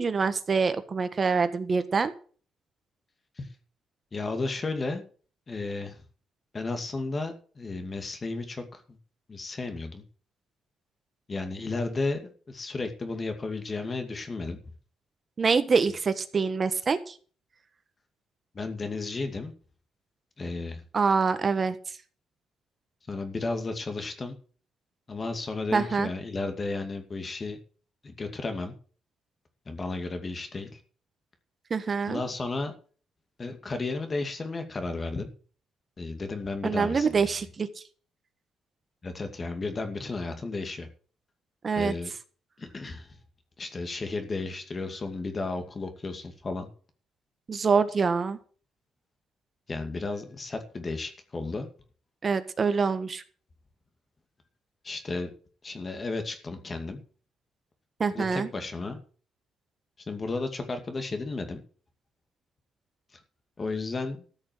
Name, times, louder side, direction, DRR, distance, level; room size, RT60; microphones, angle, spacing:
voice 1, 0.0-2.1 15.4-17.2 20.9-21.8 25.7-26.1 31.7-32.2 36.6-37.7 41.6-41.9 47.5-48.4 52.2-53.2 58.0-58.5, right 5 dB, 40° right, 11 dB, 1.5 m, -25 dB
voice 2, 4.1-5.0 5.5-6.0 6.5-9.0 9.3-10.0 11.3-14.6 18.5-19.5 20.4-20.8 23.1-24.4 25.1-27.6 28.0-28.7 29.7-30.8 32.1-32.7 33.4-35.3 36.0-37.1 39.0-40.9 41.8-42.1 42.6-43.2 43.6-46.7 49.7-51.7 54.8-55.3 55.6-57.0 58.1-59.0 60.1-61.6 63.1-63.2 63.6-64.2, left 3 dB, 35° left, 6 dB, 2.3 m, -33 dB
14.0 x 6.5 x 7.8 m, 0.43 s
cardioid pair, 90°, 0 cm